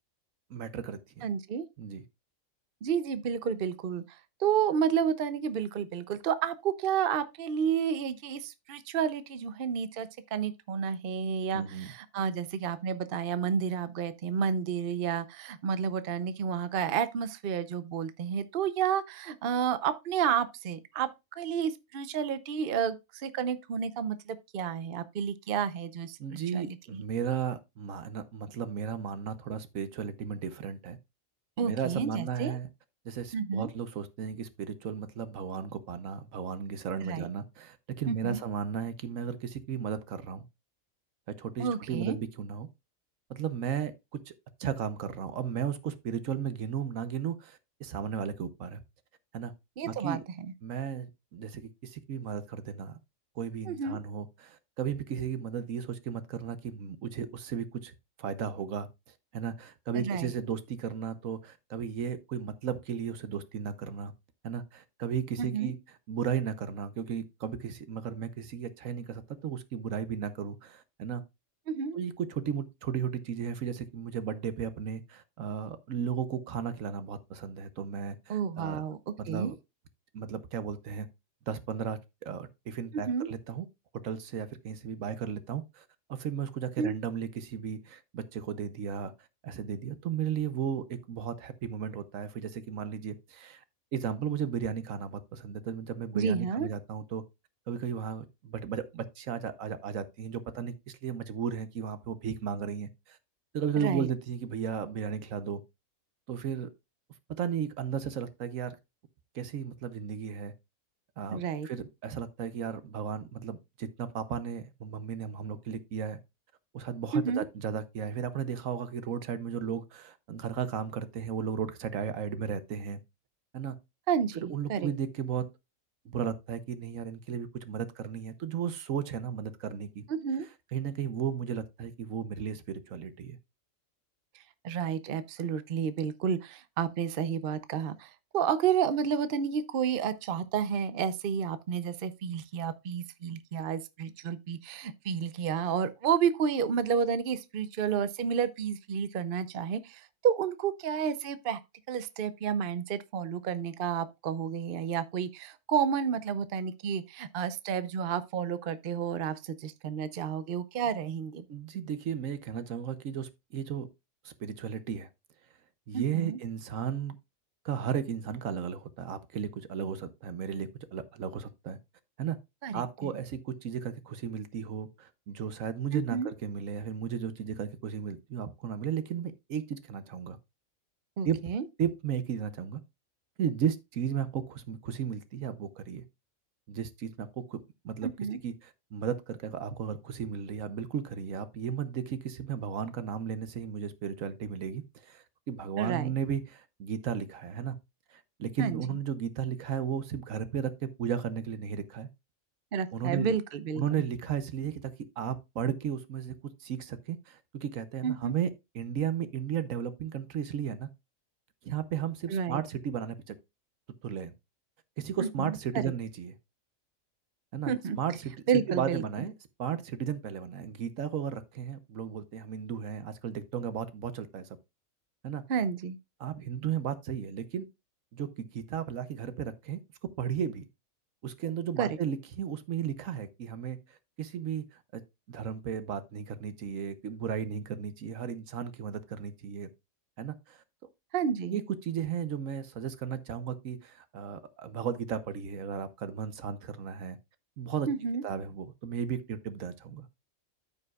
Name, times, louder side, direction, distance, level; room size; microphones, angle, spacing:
voice 1, 0.5-1.3 1.8-2.0 11.5-11.9 26.2-31.0 31.6-32.7 33.0-40.5 41.3-42.7 43.3-44.3 44.6-48.8 49.3-49.5 49.8-50.2 50.6-53.0 53.4-58.9 59.3-64.1 64.4-65.7 66.1-71.2 71.9-78.8 79.2-79.5 80.1-81.1 81.5-83.7 84.0-89.1 89.4-93.6 93.9-97.2 97.7-103.2 103.5-105.6 106.3-106.7 107.4-108.8 109.3-110.5 111.2-116.2 116.7-123.0 123.5-123.8 124.3-125.5 126.0-130.0 130.7-133.4 161.5-163.9 164.2-165.1 165.9-167.2 167.6-171.8 172.2-172.4 172.7-180.4 181.2-181.4 181.8-182.8 183.4-186.0 186.7-188.1 188.4-197.8 198.1-202.1 202.9-203.4 203.8-206.3 206.6-210.9 211.6-213.4 214.0-214.3 215.0-216.4 217.5-219.3 219.6-224.6 225.2-225.4 226.2-227.7 228.1-229.8 230.2-230.7 231.2-235.0 235.3-239.7 240.2-240.6 241.5-247.2 247.6-247.9 248.2-250.1, right 8 dB, 80° right, 1.2 m, -35 dB
voice 2, 1.2-1.7 2.8-21.1 21.4-27.0 31.6-32.6 33.3-33.7 37.0-37.3 38.1-38.4 41.6-42.1 49.8-50.2 53.7-54.0 59.9-60.3 65.4-65.7 71.7-72.0 78.3-79.0 79.3-79.5 82.9-83.3 86.8-86.9 96.1-96.7 103.8-104.1 111.3-111.7 117.1-117.4 124.1-124.9 130.1-130.5 134.3-151.6 151.9-161.4 165.9-166.4 172.6-173.1 175.9-176.3 181.2-181.6 188.0-188.4 195.8-196.1 198.6-198.8 202.7-204.0 208.0-208.3 212.3-212.6 215.2-215.9 217.7-218.0 218.5-219.0 225.5-226.0 231.8-232.0 241.1-241.6 247.9-248.2, right 7 dB, 55° right, 0.7 m, -31 dB
13.5 x 5.4 x 2.3 m
omnidirectional pair, 1.4 m